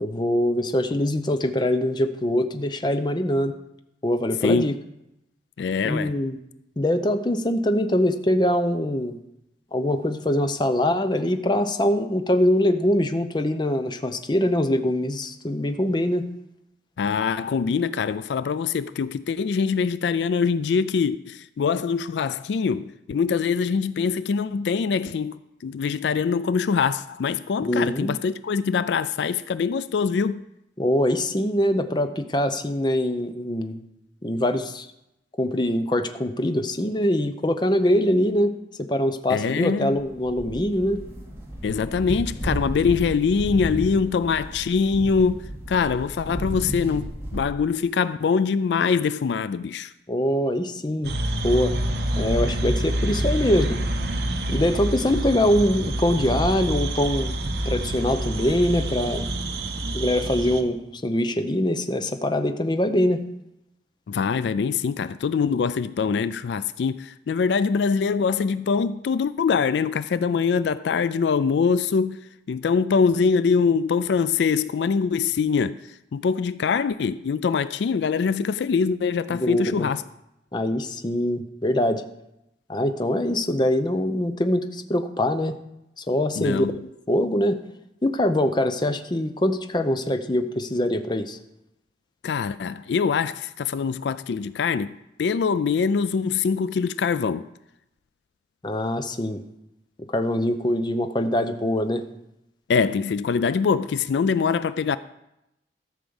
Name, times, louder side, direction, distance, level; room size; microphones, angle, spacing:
voice 1, 0.0-3.5 4.0-4.7 5.8-6.4 6.8-9.2 9.7-16.2 27.7-28.1 30.8-33.8 34.2-34.9 35.4-38.5 38.8-41.0 50.1-51.1 51.4-51.7 52.2-53.8 54.5-57.3 57.7-59.3 59.9-63.2 79.3-79.8 80.5-82.0 82.7-85.6 86.0-87.6 88.0-91.4 98.6-99.4 100.1-102.0, left 1 dB, 25° left, 0.7 m, -23 dB
voice 2, 4.4-4.7 5.6-6.1 17.0-30.4 39.3-40.0 41.6-49.9 64.1-72.2 72.5-75.8 76.1-80.0 86.4-86.7 92.2-94.9 95.2-97.5 102.7-105.0, left 5 dB, 75° left, 0.3 m, -23 dB
sound 1, 39.9-47.4, equal, 15° right, 2.4 m, -33 dB
sound 2, 51.0-60.6, right 1 dB, 65° right, 0.9 m, -27 dB
13.5 x 5.0 x 7.0 m
head